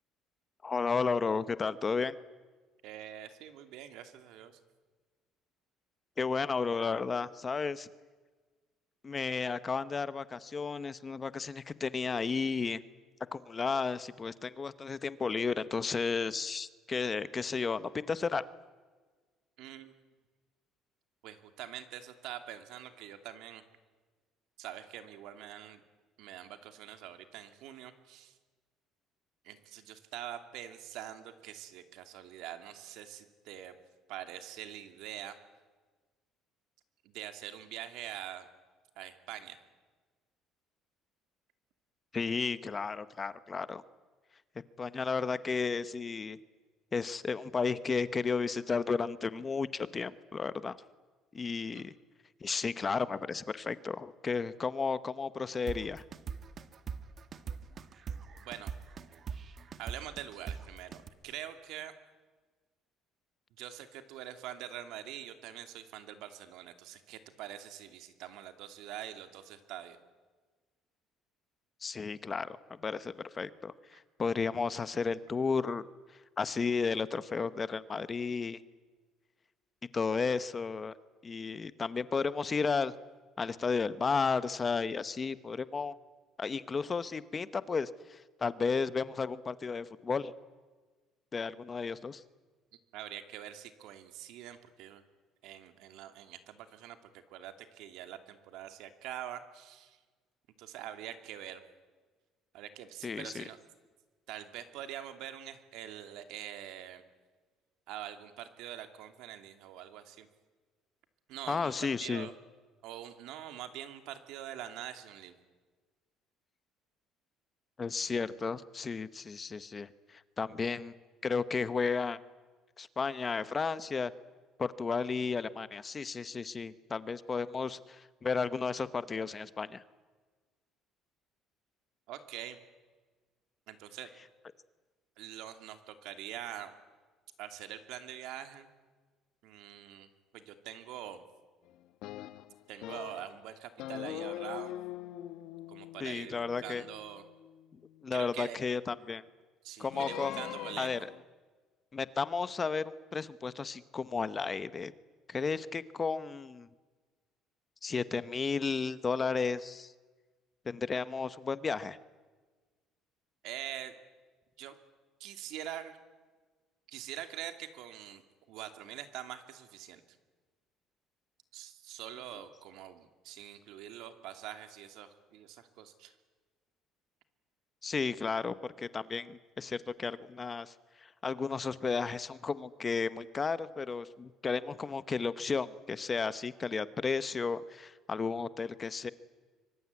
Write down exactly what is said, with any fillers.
Hola, hola, bro. ¿Qué tal? ¿Todo bien? Eh, sí, muy bien, gracias a Dios. Qué bueno, bro, la verdad. Sabes, me acaban de dar vacaciones, unas vacaciones que tenía ahí acumuladas y pues tengo bastante tiempo libre, entonces, qué, qué sé yo, ¿no pinta hacer algo? Mm, pues justamente eso estaba pensando que yo también, sabes que a mí igual me dan, me dan vacaciones ahorita en junio. Entonces yo estaba pensando que si de casualidad, no sé si te parece la idea de hacer un viaje a, a España. Sí, claro, claro, claro. España, la verdad que sí, es eh, un país que he querido visitar durante mucho tiempo, la verdad. Y, y sí, claro, me parece perfecto. ¿Qué, cómo, cómo procedería? Bueno, hablemos de lugares primero. Creo que yo sé que tú eres fan del Real Madrid y yo también soy fan del Barcelona. Entonces, ¿qué te parece si visitamos las dos ciudades y los dos estadios? Sí, claro, me parece perfecto. Podríamos hacer el tour así de los trofeos de Real Madrid y todo eso. Y también podremos ir al, al estadio del Barça y así podremos, ah, incluso si pinta, pues tal vez vemos algún partido de fútbol de alguno de ellos dos. Habría que ver si coinciden porque en, en, la- en estas vacaciones, porque acuérdate que ya la temporada se acaba. Entonces habría que ver. Habría que, sí, Sí, pero si sí. no, tal vez podríamos ver un, es- el, eh, a algún partido de la Conference League o algo así. No, no Ah, un sí, sí. partido, o un- no, más bien un partido de la Nation League. Es cierto, sí, sí, sí, sí. También creo que juega España, Francia, Portugal y Alemania. Sí, sí, sí, sí. Tal vez podemos ver alguno de esos partidos en España. Ok, entonces lo- nos tocaría hacer el plan de viaje. Mm, pues yo tengo, tengo a un buen capital ahí ahorrado, como para Sí, ir la verdad que, buscando. la Creo verdad que yo que también. sí, quiero Como, ir buscando co- a boletos. ver, metamos a ver un presupuesto así como al aire. ¿Crees que con siete mil dólares tendríamos un buen viaje? Eh, yo quisiera, quisiera creer que con cuatro mil está más que suficiente. Solo como sin incluir los pasajes y esos, y esas cosas. Sí, claro, porque también es cierto que algunas, algunos hospedajes son como que muy caros, pero queremos como que la opción que sea así, calidad-precio, algún hotel que sea.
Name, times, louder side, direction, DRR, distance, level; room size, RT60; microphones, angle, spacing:
voice 1, 0.6-2.1 6.2-7.9 9.0-12.8 13.3-18.4 42.1-43.8 44.8-46.4 46.9-50.8 51.3-51.9 52.4-56.0 71.8-72.6 72.8-75.8 76.4-78.6 79.9-80.9 81.2-82.9 83.4-85.9 86.4-90.3 91.3-92.2 103.0-103.4 111.5-112.3 117.8-120.9 121.2-122.2 122.8-124.1 124.6-129.8 146.0-146.8 148.0-149.2 149.8-150.4 150.8-151.0 151.9-154.9 155.3-156.7 157.8-159.9 160.7-162.0 177.8-189.1, left 5 dB, 20° left, 15 dB, 0.8 m, -33 dB
voice 2, 2.8-4.6 19.6-19.9 21.2-23.6 24.6-25.8 26.2-28.4 29.4-33.8 34.1-35.4 37.0-38.5 39.0-39.6 51.7-51.9 58.4-58.7 59.8-61.9 63.6-70.0 92.9-95.0 95.4-97.0 97.3-100.0 100.6-101.6 102.5-103.6 104.3-107.0 107.9-110.3 111.3-112.3 112.8-115.3 132.1-132.6 133.7-134.1 135.2-136.7 137.4-138.7 139.4-141.2 142.7-144.7 145.7-147.2 148.1-148.6 149.6-150.9 163.4-164.0 164.6-164.8 165.2-166.0 166.9-168.2 168.5-170.2 171.5-176.2, right 11 dB, 75° right, 8 dB, 2.7 m, -44 dB
sound 1, 55.5-61.1, right 6 dB, 35° right, 1.3 m, -41 dB
sound 2, 142.0-143.4 143.8-148.1 149.9-151.2, left 14 dB, 70° left, 1.1 m, -43 dB
24.5 x 24.5 x 9.6 m, 1.4 s
cardioid pair, 160°, 0 cm